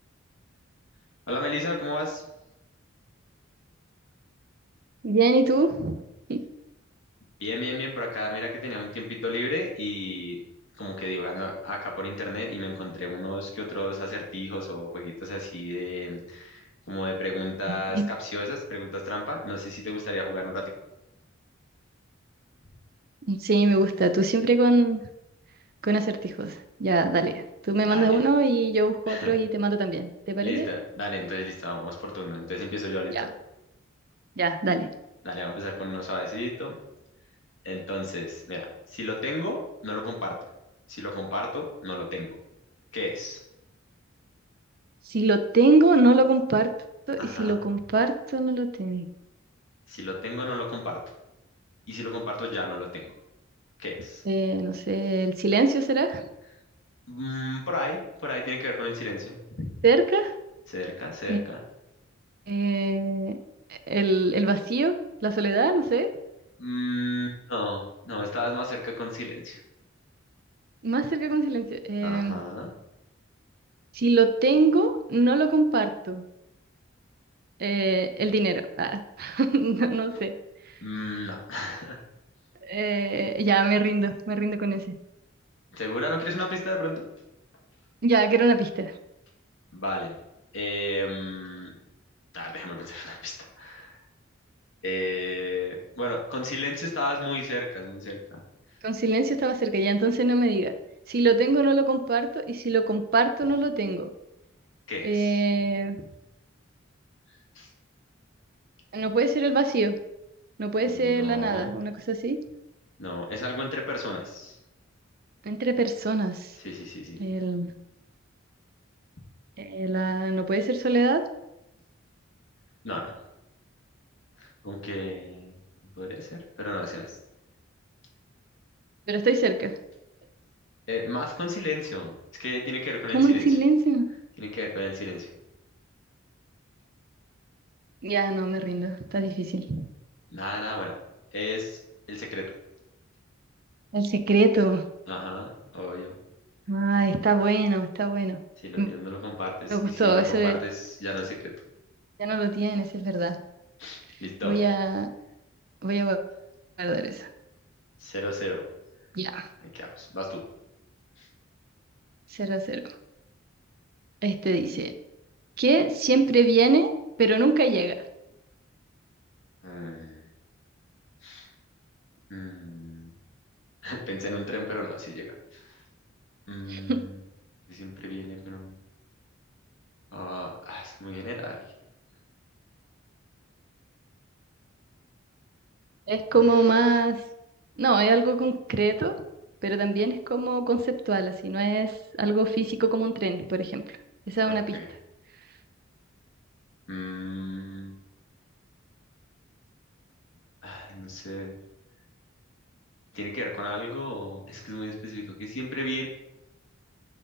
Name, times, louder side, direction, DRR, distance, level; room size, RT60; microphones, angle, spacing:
voice 1, 1.3-2.2 7.4-10.4 10.7-20.6 27.8-28.2 29.1-29.4 30.4-33.3 35.2-36.8 37.6-40.3 40.9-42.4 42.9-43.4 47.2-47.6 49.9-51.0 51.9-53.1 53.8-54.2 57.1-59.7 60.7-61.6 66.6-69.6 72.0-72.8 80.8-82.0 85.7-87.1 89.7-90.2 90.5-91.8 92.3-94.0 94.8-98.4 104.9-105.4 107.6-107.7 110.9-111.7 113.0-114.6 116.6-117.2 122.8-123.2 124.4-125.6 126.0-127.2 130.9-133.6 134.4-135.3 140.3-141.0 141.3-141.8 142.1-142.4 145.1-146.2 148.6-151.5 153.8-154.6 158.0-158.6 159.6-160.4 161.2-161.3 169.6-170.3 171.2-171.5 172.3-173.1 173.8-175.8 176.5-177.2 177.7-178.8 180.1-181.7 186.3-187.0 194.5-194.9 196.9-197.9 200.6-201.6 203.1-206.1, left 1 dB, 75° left, 0 dB, 1.9 m, -33 dB
voice 2, 5.0-6.0 6.3-6.4 17.9-18.1 23.3-25.0 25.8-30.7 33.1-33.3 34.4-34.9 45.1-46.7 47.1-49.1 54.3-56.3 59.8-60.3 61.3-61.4 62.5-63.4 63.9-64.9 65.2-66.1 70.8-72.4 73.9-76.2 77.6-80.3 82.6-84.9 88.0-88.9 98.8-100.7 101.1-104.1 105.0-106.0 108.9-110.0 110.6-112.4 115.4-116.4 117.2-117.7 119.6-121.2 129.1-129.8 133.1-134.1 138.0-139.9 143.9-144.8 146.7-148.4 148.8-148.9 149.7-150.6 152.2-153.4 154.4-155.1 155.8-156.2 156.8-157.3 159.1-159.5 162.4-162.8 164.2-164.9 165.6-166.9 167.2-168.0 176.7-177.0 186.1-187.2 187.8-189.1 189.6-193.8 194.3-194.8, right 3 dB, 50° right, 10 dB, 0.6 m, -23 dB
10.0 x 4.2 x 4.0 m, 0.89 s
head